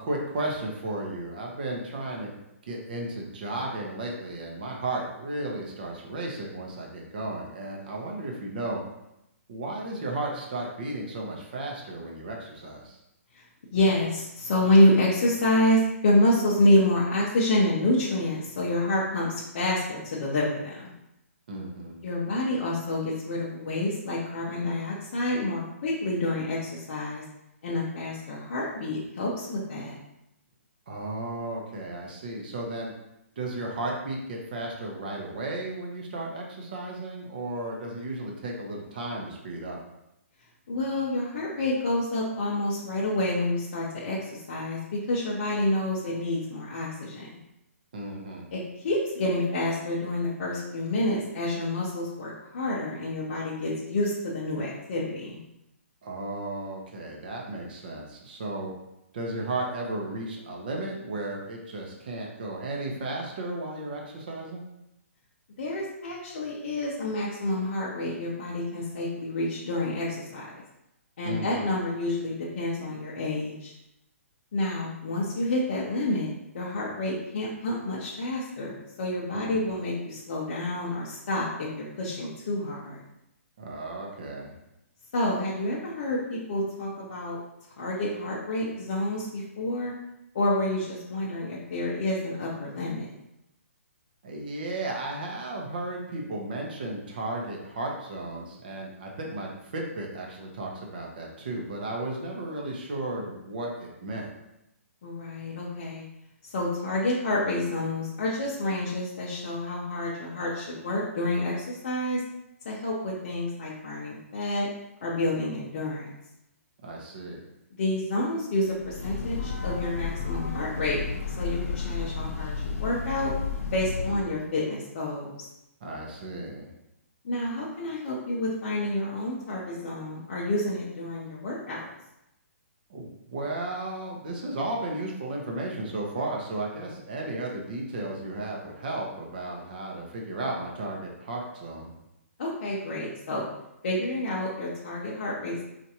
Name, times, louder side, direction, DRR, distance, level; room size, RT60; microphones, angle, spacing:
voice 1, 0.0-2.3 2.6-8.8 9.5-13.0 21.5-22.0 30.9-32.9 33.4-39.8 47.9-48.5 56.0-58.7 59.1-64.6 71.2-71.7 79.3-79.6 83.6-84.5 94.2-104.3 116.8-117.4 124.1-124.5 125.8-126.7 132.9-141.9, right 2 dB, 40° right, -1 dB, 0.7 m, -34 dB
voice 2, 13.7-20.9 22.0-27.2 27.6-29.9 40.7-47.3 48.5-55.4 65.6-70.6 71.2-73.7 74.5-83.0 85.1-87.4 87.8-89.9 90.3-93.1 105.0-106.0 106.4-112.2 112.6-114.7 115.0-116.1 117.7-121.0 121.4-123.3 123.7-125.4 127.2-131.8 142.4-143.5 143.8-145.6, left 1 dB, 40° left, -6 dB, 0.6 m, -28 dB
Breathing / Train, 118.8-124.3, left 5 dB, 80° left, 0.5 m, -32 dB
4.3 x 2.4 x 2.8 m, 0.87 s
hypercardioid pair, 175°, 8 cm